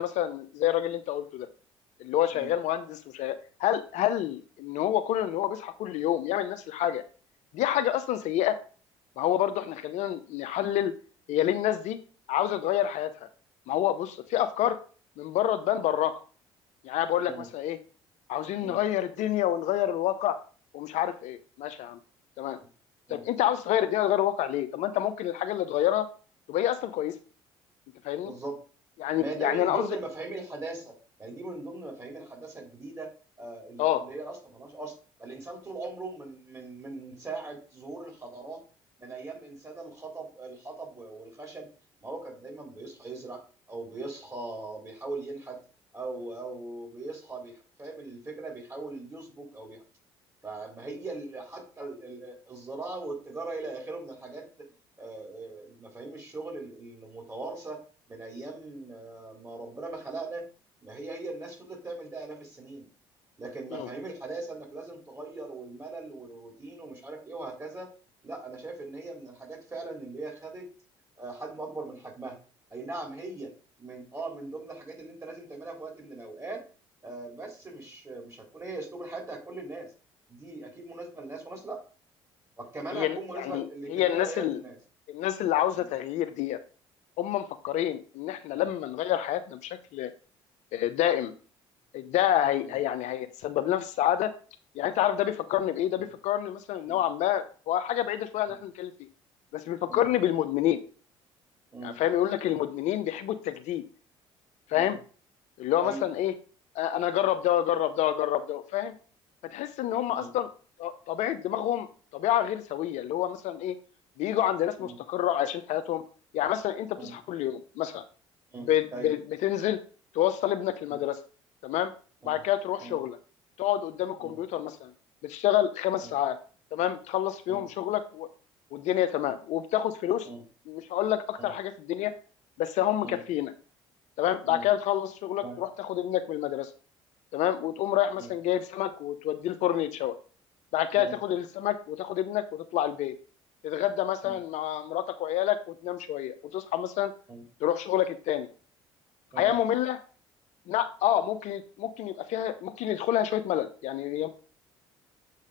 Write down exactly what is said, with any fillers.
مثلا زي الراجل اللي انت قلته ده اللي هو شغال مهندس وشغال، هل هل ان هو كون ان هو بيصحى كل يوم يعمل نفس الحاجه دي حاجه اصلا سيئه؟ ما هو برضه احنا خلينا نحلل هي ليه الناس دي عاوزه تغير حياتها. ما هو بص في افكار من بره تبان براها، يعني انا بقول لك مثلا ايه عاوزين نغير الدنيا ونغير الواقع ومش عارف ايه، ماشي يا عم تمام. طب انت عاوز تغير الدنيا وتغير الواقع ليه؟ طب ما انت ممكن الحاجه اللي تغيرها تبقى هي اصلا كويسه، انت فاهمني؟ بالظبط. يعني يعني انا قصدي مفاهيم الحداثه، يعني دي من ضمن مفاهيم الحداثه الجديده اللي آه. هي اصلا مالهاش اصل. الانسان طول عمره من من من ساعه ظهور الحضارات، من ايام انسان الحطب الحطب والخشب، ما هو كان دايما بيصحى يزرع او بيصحى بيحاول ينحت او او بيصحى فاهم الفكره، بيحاول يسبك او بيحاول. فما هي حتى الزراعه والتجاره الى اخره من الحاجات مفاهيم الشغل المتوارثه من ايام ما ربنا ما خلقنا، ما هي هي الناس فضلت تعمل ده الاف السنين. لكن مفاهيم الحداثه انك لازم تغير والملل والروتين ومش عارف ايه وهكذا، لا انا شايف ان هي من الحاجات فعلا اللي هي خدت حجم اكبر من حجمها. اي نعم هي من اه من ضمن الحاجات اللي انت لازم تعملها في وقت من الاوقات، آه بس مش مش هتكون هي اسلوب الحياه بتاع كل الناس. دي اكيد مناسبه للناس وناس لا، وكمان هتكون مناسبه يعني هي الناس الناس. الناس اللي عاوزه تغيير ديت هم مفكرين ان احنا لما نغير حياتنا بشكل دائم ده هي يعني هيتسبب لنا في السعاده. يعني انت عارف ده بيفكرني بايه؟ ده بيفكرني مثلا نوعا ما هو حاجه بعيده شويه عن احنا نتكلم فيه، بس بيفكرني بالمدمنين. يعني فاهم يقول لك المدمنين بيحبوا التجديد، فاهم؟ اللي هو مثلا ايه انا اجرب ده واجرب ده واجرب ده، فاهم؟ فتحس ان هم اصلا طبيعه دماغهم طبيعه غير سويه، اللي هو مثلا ايه بييجوا عند ناس مستقره عايشين حياتهم. يعني مثلا انت بتصحى كل يوم مثلا بتنزل توصل ابنك المدرسه تمام، بعد كده تروح شغلك تقعد قدام الكمبيوتر مثلا بتشتغل خمس ساعات تمام، تخلص فيهم شغلك والدنيا تمام وبتاخد فلوس مش هقول لك اكتر حاجه في الدنيا بس هم مكفينك تمام. بعد كده تخلص شغلك تروح تاخد ابنك من المدرسه تمام، وتقوم رايح مثلا جايب سمك وتوديه الفرن يتشوى. بعد كده تاخد السمك وتاخد ابنك وتطلع البيت تتغدى مثلا مع مراتك وعيالك وتنام شويه وتصحى مثلا تروح شغلك الثاني. حياه ممله؟ لا اه ممكن ممكن يبقى فيها ممكن يدخلها شويه ملل، يعني هي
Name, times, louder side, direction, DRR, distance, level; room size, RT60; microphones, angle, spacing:
voice 1, 0.0-1.5 2.0-7.0 7.5-8.6 9.2-10.9 11.3-12.0 12.3-13.3 13.7-14.8 15.2-16.1 16.8-17.8 18.3-20.4 20.7-22.0 22.4-22.6 23.1-26.1 26.5-27.1 28.0-28.3 29.0-30.0 33.8-34.0 63.7-63.9 82.9-83.6 83.9-84.6 85.1-86.6 87.2-90.1 90.7-91.3 91.9-94.3 94.8-98.9 99.5-100.8 101.8-103.8 104.7-105.0 105.6-106.3 106.8-108.9 109.5-110.5 110.8-111.9 112.1-113.8 114.2-116.0 116.3-118.0 118.6-119.8 120.1-121.2 121.6-121.9 122.3-123.2 123.6-124.9 125.2-126.4 126.7-128.3 128.7-130.3 130.7-132.1 132.6-133.5 134.2-136.7 137.3-140.1 140.7-143.1 143.6-147.1 147.6-148.5 149.4-150.0 150.7-154.3, left 12 dB, 70° left, 10 dB, 0.7 m, -28 dB
voice 2, 28.2-28.6 29.2-33.1 33.4-38.6 39.0-41.7 42.0-43.4 43.7-45.6 45.9-49.8 50.4-54.7 55.0-57.8 58.1-60.4 60.8-62.8 63.4-67.9 68.2-70.7 71.2-72.4 72.7-73.5 73.8-76.6 77.0-79.9 80.3-81.8 82.6-84.8 85.7-85.8 88.5-88.6 92.6-92.8 96.0-96.1 96.9-97.0 99.9-100.1 101.7-102.0 104.7-104.9 105.8-106.1 110.1-110.3 114.8-115.0 117.0-117.2 118.5-119.1 122.2-122.4 122.8-123.0 124.2-124.4 126.0-126.1 127.5-127.6 130.2-130.4 131.4-131.5 133.0-133.2 134.4-134.7 135.4-135.6 138.2-138.3 140.9-141.2 144.2-144.4 147.3-147.4 149.3-149.5, right 3 dB, 25° right, 1 dB, 3.9 m, -40 dB
7.3 x 4.1 x 5.0 m, 0.39 s
hypercardioid pair, 60°, 13 cm